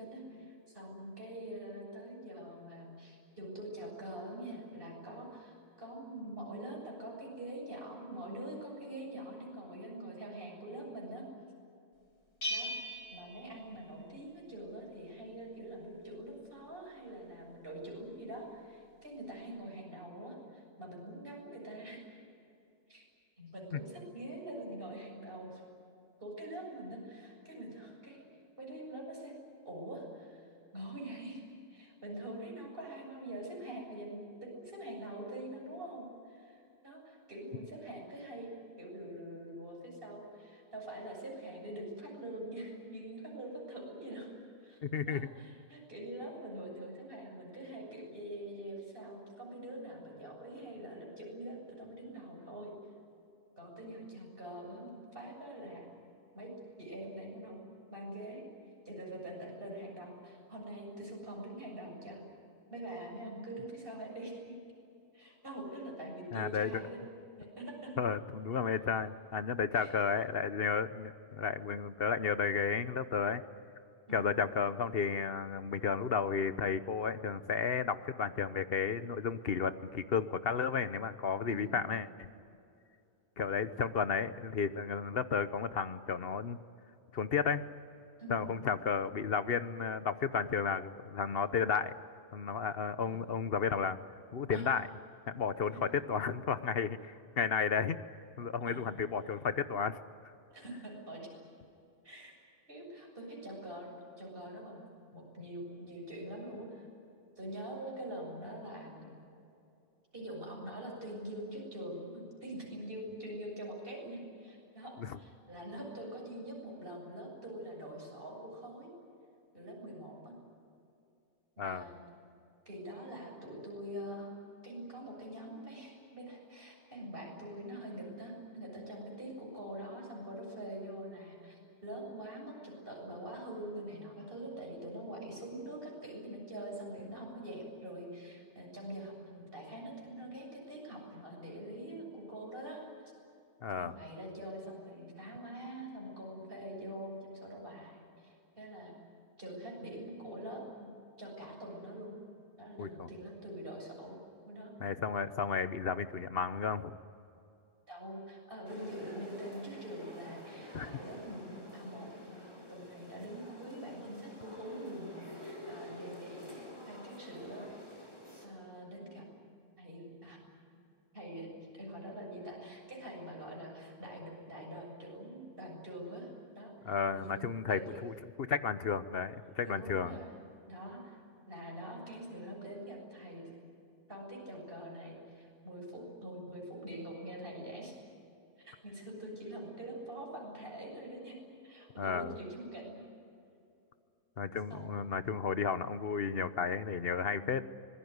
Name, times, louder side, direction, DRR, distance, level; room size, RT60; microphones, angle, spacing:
voice 1, 0.0-11.3 12.5-22.1 22.9-23.0 23.4-25.6 26.2-28.3 28.6-29.3 29.6-30.5 30.7-31.4 31.7-38.5 38.8-44.3 44.6-44.8 45.0-52.7 53.6-55.9 56.3-56.5 56.8-57.6 57.9-58.4 58.9-62.2 62.7-64.6 65.1-67.0 67.4-67.9 69.7-69.9 74.1-74.4 81.5-81.8 88.2-88.5 93.0-93.2 94.5-94.7 98.7-98.8 100.5-101.3 102.0-102.4 102.7-104.8 105.1-106.9 107.4-109.1 110.1-118.9 119.5-120.3 121.6-122.0 122.7-124.3 124.6-143.1 143.8-148.9 149.4-150.9 151.2-152.1 152.6-154.1 154.4-154.7 157.9-168.0 168.4-169.3 169.8-170.5 171.1-171.5 171.7-178.0 179.6-180.3 180.7-181.2 181.5-183.5 184.1-187.9 188.6-191.4 191.6-193.1 194.7-194.9 197.3-197.6, right 1 dB, 50° right, -1 dB, 7.7 m, -44 dB
Bell, 12.4-14.2, equal, 75° left, 5.0 m, -39 dB
voice 2, 44.8-45.3 66.3-66.8 68.0-73.4 74.1-82.3 83.4-86.6 87.1-87.7 88.3-91.9 92.3-94.0 94.3-94.9 95.3-98.0 98.4-100.0 115.0-115.2 121.6-121.9 143.6-143.9 152.8-153.1 154.8-157.0 160.7-160.9 176.9-180.2 192.0-192.4 194.4-197.7, left 6 dB, 55° left, 13 dB, 1.1 m, -33 dB
sound 1, 158.6-168.5, left 1 dB, 25° left, 4.4 m, -49 dB
25.5 x 20.5 x 9.6 m, 2.6 s
omnidirectional pair, 1.2 m